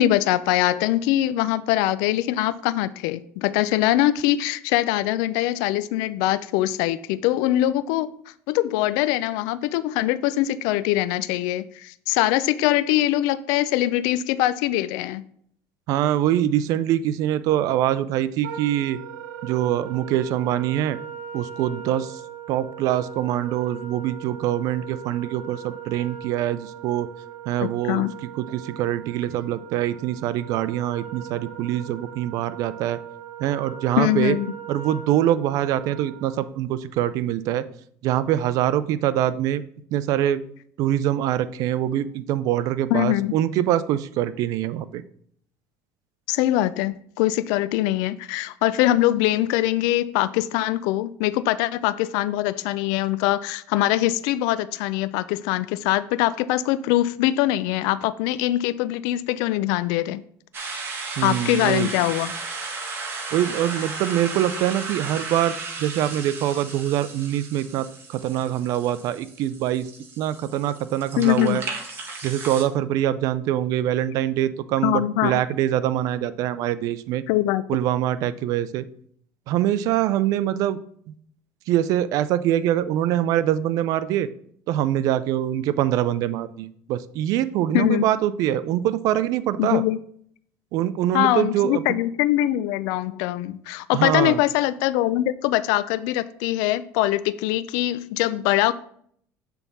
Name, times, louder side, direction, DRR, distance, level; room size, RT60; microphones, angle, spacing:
voice 1, 0.0-8.1 8.5-15.2 27.9-28.1 34.0-34.5 42.9-43.3 46.3-60.2 61.2-62.3 71.2-71.6 74.8-75.4 77.3-77.6 87.7-88.1 89.6-90.0 91.1-98.8, left 14 dB, 80° left, 15 dB, 0.4 m, -22 dB
voice 2, 15.9-19.0 19.4-21.0 21.3-22.2 22.5-27.1 27.5-28.1 28.4-33.0 33.4-34.4 34.7-37.6 38.0-39.6 39.9-40.4 40.8-45.0 61.2-61.9 63.3-65.5 65.8-69.9 70.2-71.6 72.2-77.2 77.7-78.8 79.5-80.8 81.1-81.2 81.7-84.3 84.7-89.8 90.7-91.8 93.9-94.4, right 12 dB, 65° right, 15 dB, 0.5 m, -24 dB
Wind instrument woodwind instrument, 18.4-36.5, right 9 dB, 80° right, 1.0 m, -39 dB
sound 1, 60.5-72.6, right 4 dB, 40° right, 1.9 m, -35 dB
6.9 x 3.5 x 5.9 m, 0.62 s
supercardioid pair, 110°, 6 cm